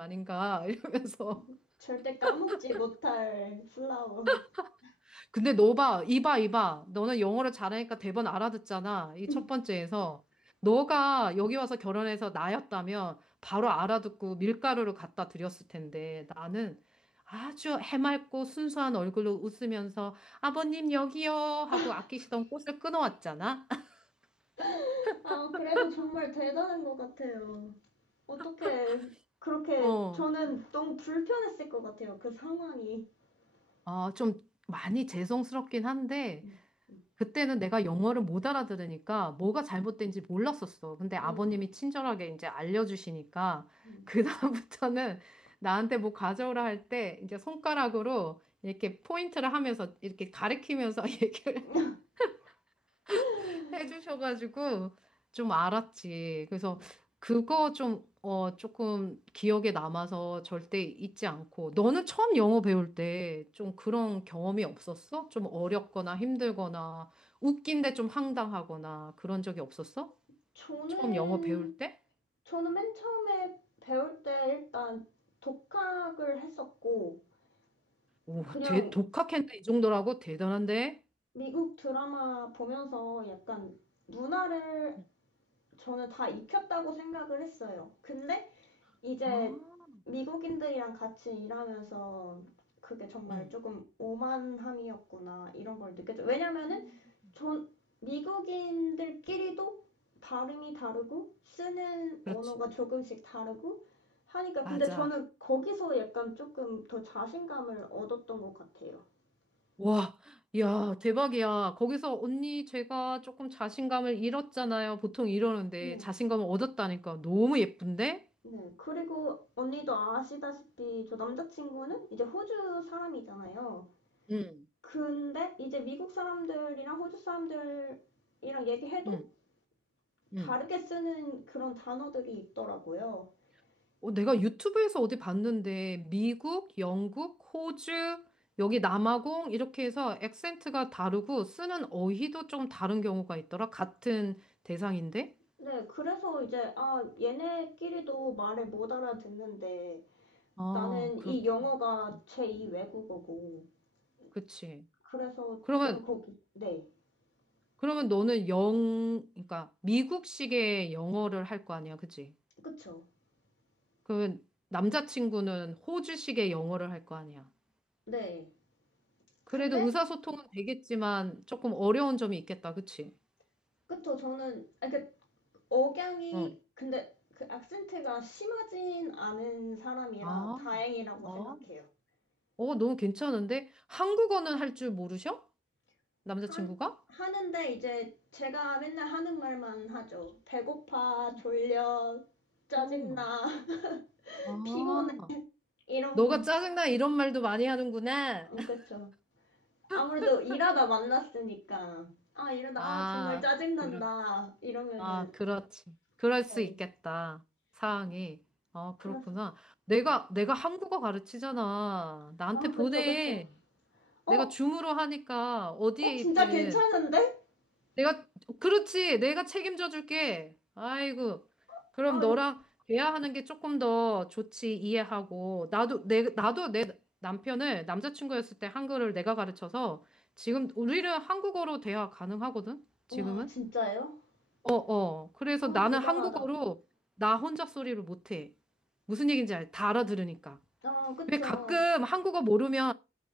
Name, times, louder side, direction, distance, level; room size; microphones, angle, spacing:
voice 1, 0.0-1.4 2.2-2.6 4.3-4.7 5.1-10.2 10.6-13.2 13.4-16.8 17.3-23.9 25.1-25.2 25.8-25.9 28.4-28.7 29.8-30.2 33.9-34.4 34.7-36.4 37.2-43.6 44.1-48.4 48.6-51.7 52.2-52.4 53.1-53.2 53.7-54.9 55.3-57.0 57.2-67.1 67.4-70.1 71.0-71.9 78.3-81.0 89.3-89.6 93.3-93.5 102.3-102.4 104.7-105.1 109.8-118.2 124.3-124.6 129.1-129.2 130.3-130.5 134.0-138.3 138.6-144.4 144.7-145.3 150.6-151.3 154.4-154.8 155.7-156.0 157.8-162.3 164.1-164.4 164.7-167.5 169.5-173.1 176.3-176.5 180.2-180.7 181.2-181.6 182.6-185.4 186.3-187.0 192.8-193.2 194.4-195.3 196.1-198.7 199.9-200.3 202.8-203.4 203.8-204.0 205.0-205.7 206.2-207.4 207.8-208.4 208.7-209.5 209.9-213.4 214.3-216.2 216.5-216.7 218.0-218.2 218.6-221.4 222.0-222.6 222.9-226.9 227.2-230.0 230.4-232.8 233.2-233.5 234.6-236.7 237.2-238.5 239.1-240.6 241.3-242.9, equal, 5° right, 0.7 m, -32 dB
voice 2, 1.8-4.4 9.3-9.4 21.7-22.0 24.6-27.7 28.3-29.1 29.4-33.0 36.4-36.5 36.9-37.0 41.2-41.7 43.9-44.1 51.7-51.9 53.2-53.9 56.7-56.8 70.6-71.7 72.5-73.5 73.8-75.0 75.4-77.2 78.5-78.9 81.3-83.7 84.1-85.0 85.8-88.5 89.0-89.5 90.1-92.5 92.8-96.8 97.4-97.6 98.0-99.7 100.2-101.2 101.6-103.8 104.3-108.5 108.8-109.0 115.8-116.0 118.4-123.8 124.8-128.0 128.4-129.2 130.4-133.2 145.6-150.0 150.7-153.6 154.2-154.3 155.1-155.6 155.8-156.2 156.6-156.8 162.6-163.0 168.1-168.5 169.5-169.9 173.9-175.0 175.7-176.5 176.8-177.1 177.4-181.8 186.5-186.7 187.2-188.1 188.3-192.2 192.7-194.0 194.3-195.4 195.9-196.4 198.5-199.1 199.9-205.3 206.5-206.7 209.0-209.4 212.5-213.4 214.3-214.5 216.2-217.4 221.7-221.8 222.1-222.3 233.1-234.1 235.6-236.4 240.8-241.8, left 2 dB, 70° left, 3.9 m, -35 dB
8.3 x 6.6 x 6.9 m
head